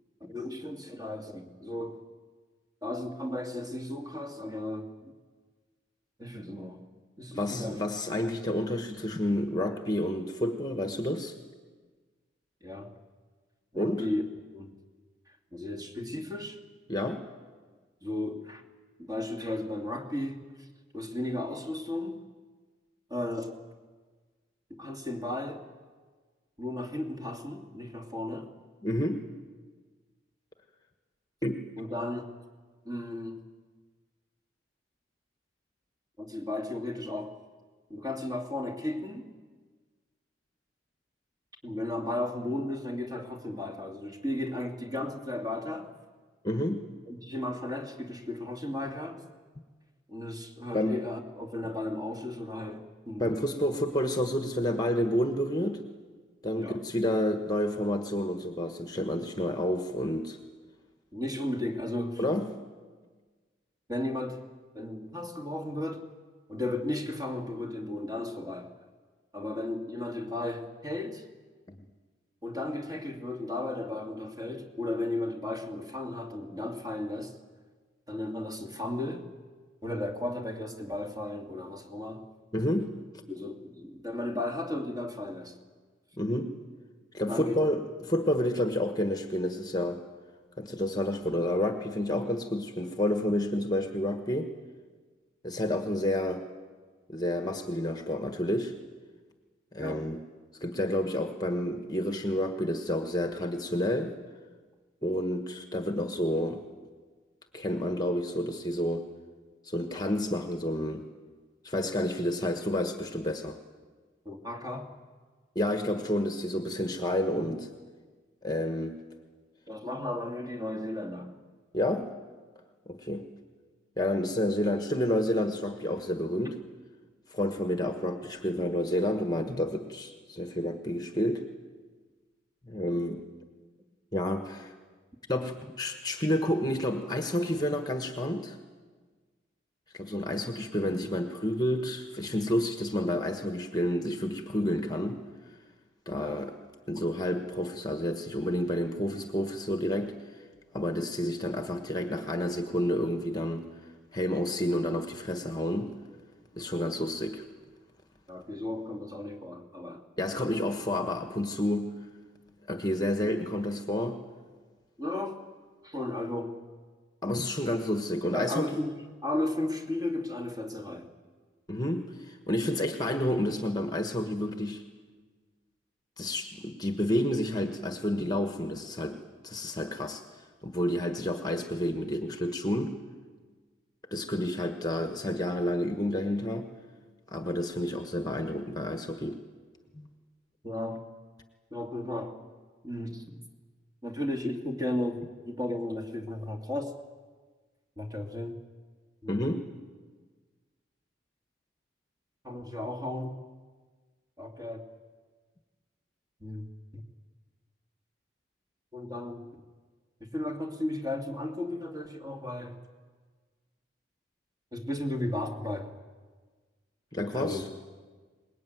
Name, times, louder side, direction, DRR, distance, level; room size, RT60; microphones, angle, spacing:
voice 1, 0.2-2.0 2.8-5.1 6.2-6.8 7.2-7.8 12.6-12.9 13.7-14.2 14.5-14.7 15.3-16.6 18.0-18.6 19.0-20.7 20.9-22.2 23.1-23.5 24.7-25.6 26.6-28.5 31.8-32.3 32.8-33.4 36.2-37.4 37.9-39.3 41.6-45.9 47.1-49.2 50.1-53.4 56.6-56.8 61.1-62.2 63.9-64.4 64.7-66.0 66.5-68.7 69.3-71.3 72.4-77.4 78.1-79.2 79.8-82.2 83.3-85.6 87.3-87.6 99.8-100.0 114.2-114.9 117.4-117.5 119.7-121.3 146.2-146.4 158.3-160.0 165.0-165.4 165.8-166.6 168.3-171.1 190.6-191.0 191.7-192.3 192.8-193.2 194.0-196.9 198.0-198.6 199.2-199.5 202.4-203.4 204.4-204.8 206.4-207.0 208.9-209.4 210.2-212.8 214.7-215.9 217.3-217.7, left 1 dB, 20° right, 2 dB, 2.5 m, -35 dB
voice 2, 7.3-11.4 13.8-14.1 16.9-17.2 28.8-29.2 31.4-31.6 46.4-46.9 50.7-51.0 53.2-55.8 56.4-60.4 62.2-62.5 71.7-71.8 82.5-83.0 86.2-86.5 87.1-90.0 90.6-94.5 95.4-96.4 97.1-98.7 99.7-100.2 100.6-104.2 105.0-106.6 107.5-109.1 109.6-111.1 111.6-113.6 115.5-117.7 118.4-119.0 121.7-122.1 122.9-123.3 124.0-126.6 127.3-131.5 132.6-133.2 134.1-134.7 135.3-138.6 139.9-145.2 146.1-146.6 146.9-150.4 150.7-153.7 154.1-156.0 156.5-157.4 160.2-161.9 162.7-164.2 167.2-168.7 171.7-174.8 176.2-180.2 180.6-183.0 184.1-186.7 187.3-189.4 189.9-190.1 199.3-199.6 217.1-217.6, left 1 dB, 20° left, 6 dB, 1.4 m, -30 dB
24.0 x 20.5 x 9.5 m, 1.4 s
head